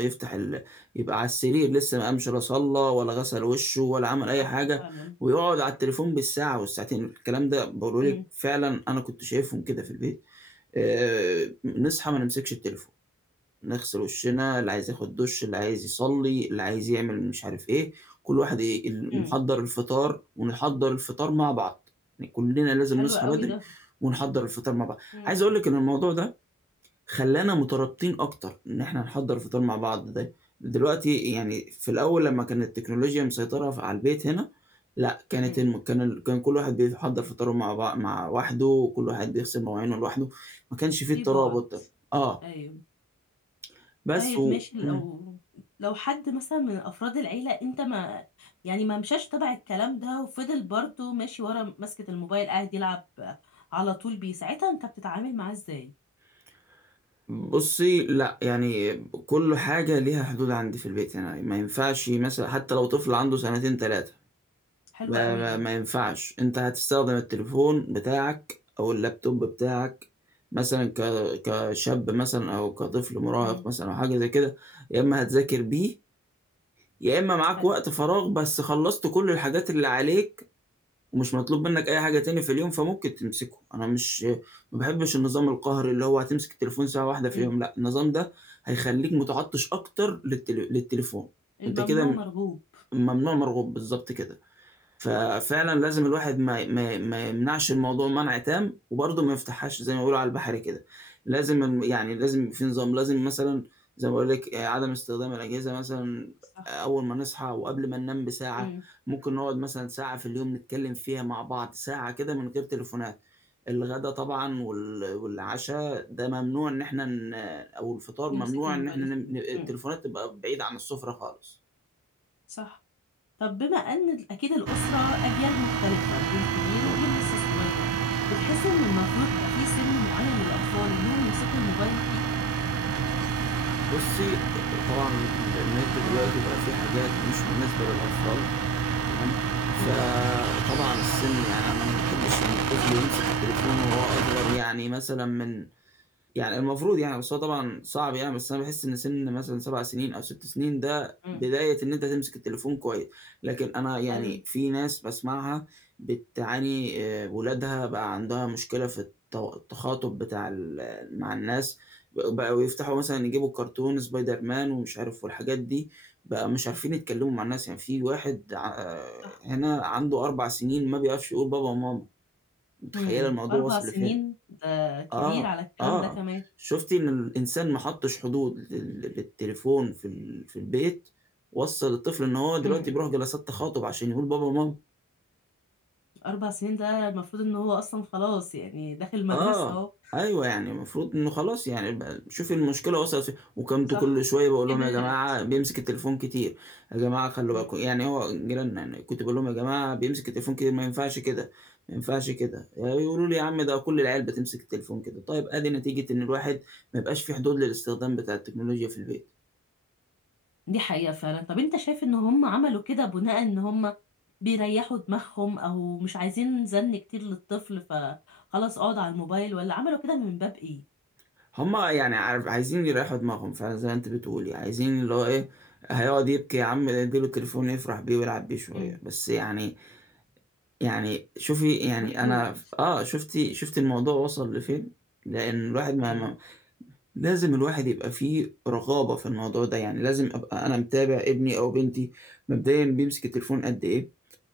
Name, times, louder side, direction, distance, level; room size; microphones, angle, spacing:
voice 1, 0.0-12.8 13.6-21.7 22.2-23.5 24.0-26.3 27.1-30.3 30.6-34.5 35.0-41.8 42.1-42.4 44.1-45.1 57.3-64.1 65.0-68.4 68.8-69.9 70.5-76.0 77.0-80.3 81.1-91.3 91.7-92.2 92.9-94.3 95.0-103.7 104.0-106.3 106.7-108.7 109.1-113.1 113.7-121.5 126.8-127.0 133.9-134.4 134.9-138.5 139.1-139.4 139.8-145.7 146.4-155.6 156.0-159.1 159.3-161.7 162.1-172.1 172.8-174.1 175.1-175.4 175.8-176.2 176.6-181.0 181.5-184.7 189.3-189.8 190.1-201.5 201.9-209.2 221.5-225.5 225.9-230.0 230.8-234.9 235.3-236.6 237.1-244.1, right 1 dB, 10° right, 0.5 m, -27 dB
voice 2, 4.8-5.1 8.0-8.2 19.1-19.4 23.0-23.6 25.1-25.3 35.4-35.6 41.1-41.6 42.4-42.8 44.2-45.4 45.8-55.9 64.9-65.6 73.4-73.6 77.6-77.7 87.3-87.5 91.6-92.8 106.6-106.7 108.5-108.8 118.3-119.7 122.6-122.8 123.4-132.2 139.8-140.0 151.2-151.5 154.1-154.4 169.2-169.4 172.9-174.3 174.6-176.4 182.6-182.9 186.2-190.2 193.9-194.1 194.7-195.1 197.5-197.7 210.7-213.9 214.4-220.8 228.7-229.0 232.0-232.5 236.0-236.3, left 5 dB, 75° left, 0.4 m, -30 dB
sound 1, 124.7-144.6, right 6 dB, 75° right, 0.4 m, -27 dB
2.9 x 2.4 x 2.2 m
head